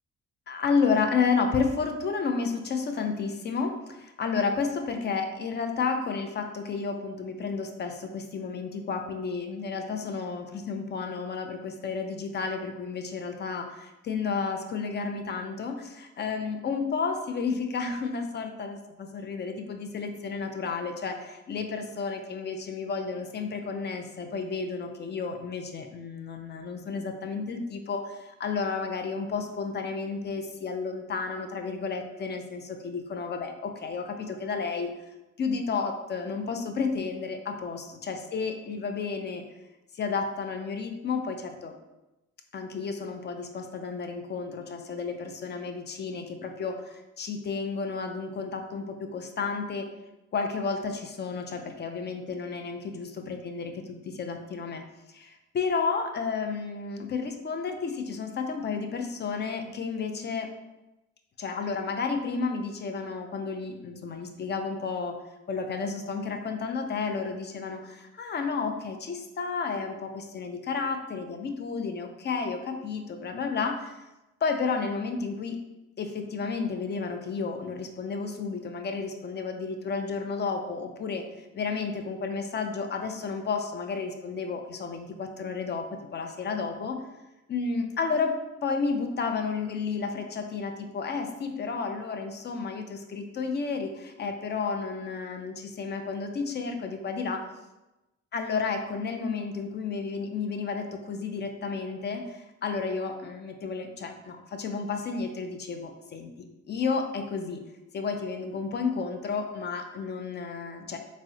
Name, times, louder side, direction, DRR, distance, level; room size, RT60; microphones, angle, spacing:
voice 1, 0.5-34.9 35.4-39.4 39.9-41.7 42.5-49.9 50.3-54.8 55.1-60.5 61.4-65.2 65.5-67.8 68.2-74.0 74.4-75.6 76.0-81.2 81.5-87.0 87.5-88.4 88.6-97.5 98.3-107.6 107.9-111.0, left 5 dB, 35° left, 5 dB, 0.4 m, -31 dB
3.5 x 2.1 x 2.7 m, 0.99 s
cardioid pair, 90°, 30 cm